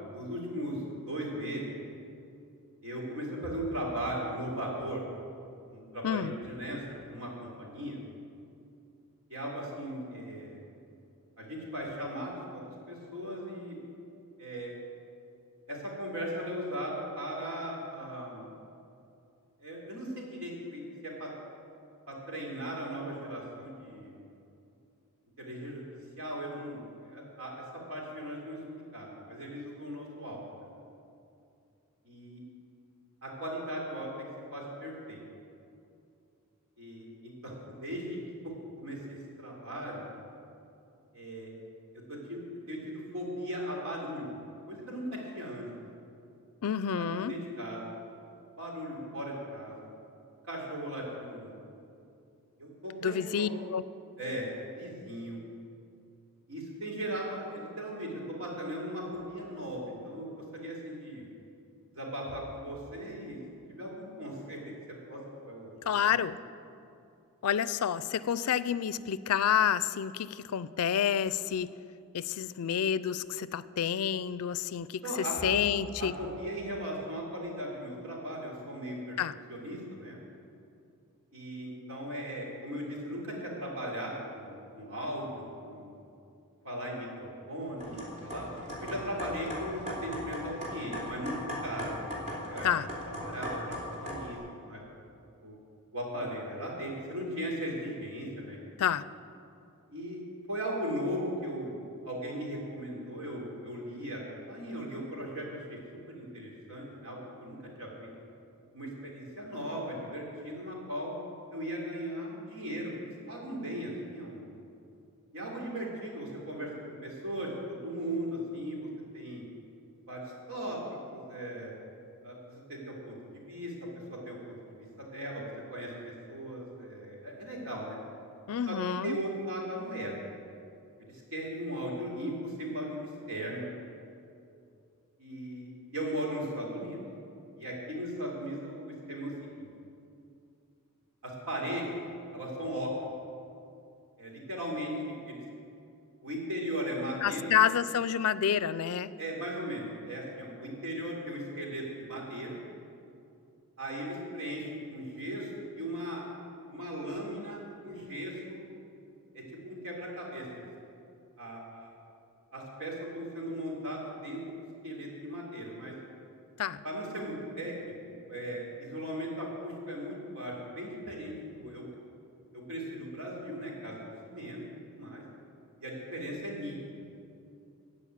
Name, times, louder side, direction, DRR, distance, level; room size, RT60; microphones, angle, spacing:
voice 1, 0.1-1.6 2.8-5.0 5.7-6.8 7.1-8.0 9.3-10.6 11.4-12.6 12.9-13.8 14.4-14.7 15.7-18.5 19.6-21.3 22.1-24.2 25.4-25.8 26.2-27.5 27.9-28.6 28.9-30.7 32.0-32.4 33.2-34.1 34.5-35.2 36.8-37.5 37.8-38.2 38.8-40.1 41.1-41.5 42.1-42.4 42.7-44.4 44.7-45.9 46.9-47.9 48.6-49.9 50.4-51.6 52.6-53.5 54.2-54.5 54.8-55.4 56.5-61.3 61.9-63.4 63.7-64.6 65.1-66.1 75.0-75.5 76.0-79.2 79.5-80.2 81.3-85.3 85.6-85.9 86.6-88.5 88.8-91.3 91.6-92.7 93.2-93.7 94.0-94.8 95.4-95.6 95.9-98.8 99.9-100.2 100.5-101.8 102.0-105.8 106.1-108.1 108.7-111.1 111.5-114.6 115.3-116.7 117.0-118.9 119.1-119.4 120.1-120.2 120.5-120.8 121.1-121.7 122.2-123.7 124.1-124.5 125.0-128.0 128.7-128.8 129.0-130.4 131.0-133.7 135.2-137.0 137.6-139.7 141.2-142.0 142.3-143.1 144.2-145.4 146.2-147.5 149.2-152.6 153.8-156.2 156.7-158.6 159.3-160.6 161.4-161.9 162.5-164.4 164.8-165.9 166.8-171.8 172.5-173.9 174.2-174.6 174.9-175.2 175.8-176.7, equal, 65° right, -2 dB, 3.3 m, -38 dB
voice 2, 6.0-6.3 46.6-47.3 53.0-53.8 65.9-66.4 67.4-71.7 72.1-76.1 79.2-79.3 92.6-92.9 98.8-99.1 128.5-129.2 147.2-149.1 166.6-166.8, left 8 dB, 75° left, 17 dB, 0.4 m, -29 dB
sound 1, 87.8-94.4, equal, 30° right, 2.8 m, -39 dB
15.5 x 5.3 x 9.4 m, 2.5 s
head